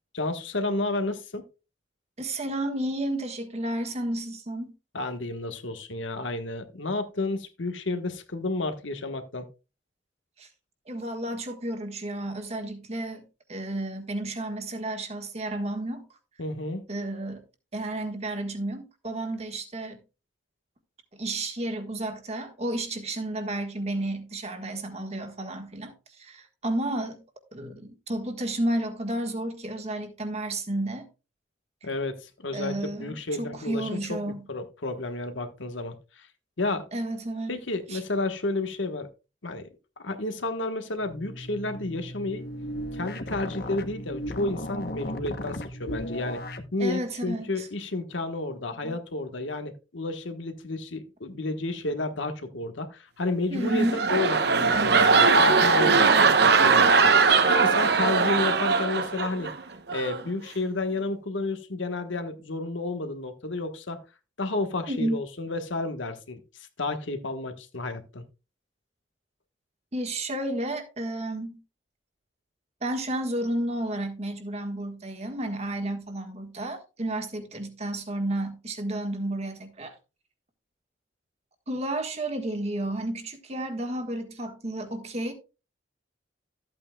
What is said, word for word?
Cansu selam, ne haber, nasılsın? Selam, iyiyim. Teşekkürler. Sen nasılsın? Ben deyim nasıl olsun ya aynı. Ne yaptın? Büyük şehirde sıkıldın mı artık yaşamaktan? E, vallahi çok yorucu ya. Özellikle e, benim şu an mesela şahsi arabam yok. Hı hı. E, herhangi bir aracım yok. Babam da işte iş yeri uzakta. O iş çıkışında belki beni dışarıdaysam alıyor falan filan. Ama e, toplu taşımayla o kadar zor ki özellikle Mersin'de. Evet, özellikle büyük E, şehirlerde çok ulaşım çok büyük yorucu. pro- problem yani baktığın zaman. Ya Evet, evet. peki mesela şöyle bir şey var. Yani a- insanlar mesela büyük şehirlerde yaşamayı kendi tercihleri değil de çoğu insan mecburiyetten seçiyor bence. Yani niye? Evet, Çünkü evet. iş imkanı orada, hayat orada. Yani ulaşabileceği şeyler daha çok orada. Hani Hı hı. mecburiyetten orada kalmak zorunda kalıyor. Aklına öyle geliyor. Ee, o insan tercihini yaparken mesela hani e, büyük şehirden yana mı kullanıyorsun genelde yani zorunlu olmadığı noktada yoksa daha ufak Hı şehir hı. olsun vesaire mi dersin? Daha keyif alma açısından hayattan. E, şöyle, e, ben şu an zorunlu olarak mecburen buradayım. Hani ailem falan burada. Üniversite bitirdikten sonra işte döndüm buraya tekrar. Kulağa şöyle geliyor. Hani küçük yer daha böyle tatlı, okey.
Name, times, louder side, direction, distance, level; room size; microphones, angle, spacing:
voice 1, 0.1-1.4 4.9-9.5 16.4-16.8 31.8-36.3 36.6-36.9 37.5-39.1 39.4-39.7 40.0-42.4 42.9-46.4 46.7-59.5 59.9-64.0 64.4-68.2, left 2 dB, 85° left, 1.3 m, -31 dB
voice 2, 2.2-4.7 10.4-10.5 10.9-13.2 13.5-16.0 16.9-17.4 17.7-20.0 21.1-27.2 27.5-31.1 32.5-34.4 36.9-37.5 37.9-38.0 46.8-47.7 48.8-48.9 53.5-54.0 64.9-65.2 69.9-71.6 72.8-80.0 81.7-85.3, right 1 dB, 35° right, 1.5 m, -31 dB
sound 1, 41.0-46.7, equal, 55° left, 0.9 m, -36 dB
sound 2, 53.6-59.5 59.9-60.2, right 4 dB, 55° right, 0.8 m, -20 dB
13.5 x 8.4 x 2.3 m
head